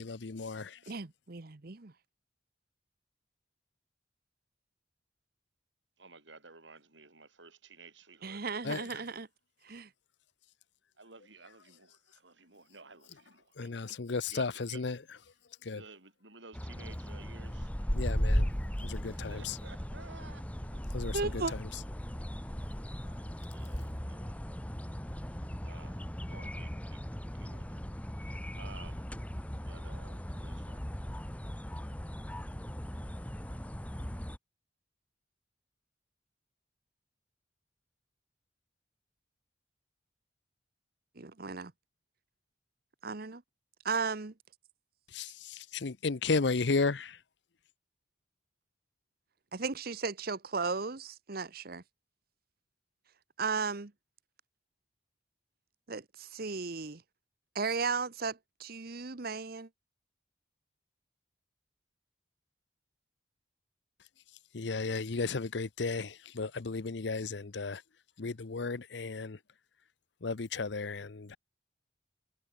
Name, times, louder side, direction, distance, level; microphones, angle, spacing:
voice 1, 0.0-0.8 8.6-8.8 13.6-15.0 15.6-15.8 17.9-18.5 18.8-19.6 20.9-21.7 45.2-45.3 45.7-47.2 64.5-67.8 68.2-69.4 70.2-71.4, left 4 dB, 65° left, 0.7 m, -34 dB
voice 2, 0.9-1.9 8.2-9.3 9.6-9.9 21.1-21.5 41.2-41.7 43.0-43.4 43.8-44.3 49.5-51.8 53.4-53.9 55.9-57.0 57.5-59.7, right 4 dB, 55° right, 1.0 m, -35 dB
voice 3, 6.0-8.4 11.0-13.6 14.3-14.9 15.7-18.2 19.0-21.2 21.4-21.6 22.4-22.5 23.5-24.4 25.2-27.8 28.2-29.1 29.6-30.8, right 3 dB, 75° right, 5.9 m, -54 dB
sound 1, 16.5-34.4, equal, 5° left, 1.2 m, -37 dB
head